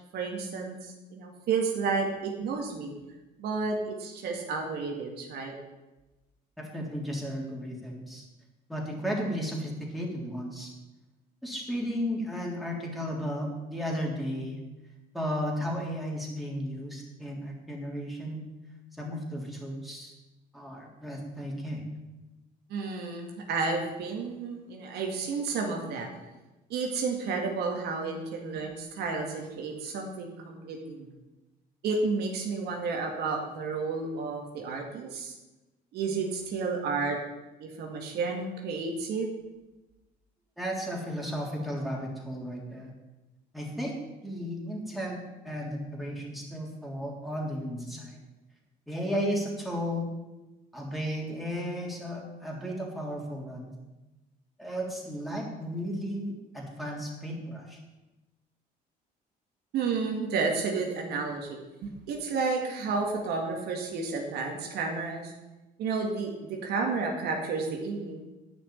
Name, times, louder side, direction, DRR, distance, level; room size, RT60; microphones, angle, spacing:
voice 1, 0.1-2.9 3.4-5.5 22.7-26.1 26.7-31.1 31.8-35.3 35.9-37.2 37.6-39.3 59.7-61.6 62.1-65.3 65.8-68.2, right 4 dB, 75° right, 1 dB, 2.1 m, -31 dB
voice 2, 6.6-8.2 8.7-10.7 11.4-14.6 15.1-18.4 18.9-20.1 20.5-21.8 40.6-42.9 43.5-43.9 44.2-48.2 48.9-50.1 50.7-53.7 54.6-57.8, equal, ahead, -2 dB, 3.5 m, -34 dB
11.0 x 6.3 x 8.7 m, 1.1 s
cardioid pair, 110°, 17 cm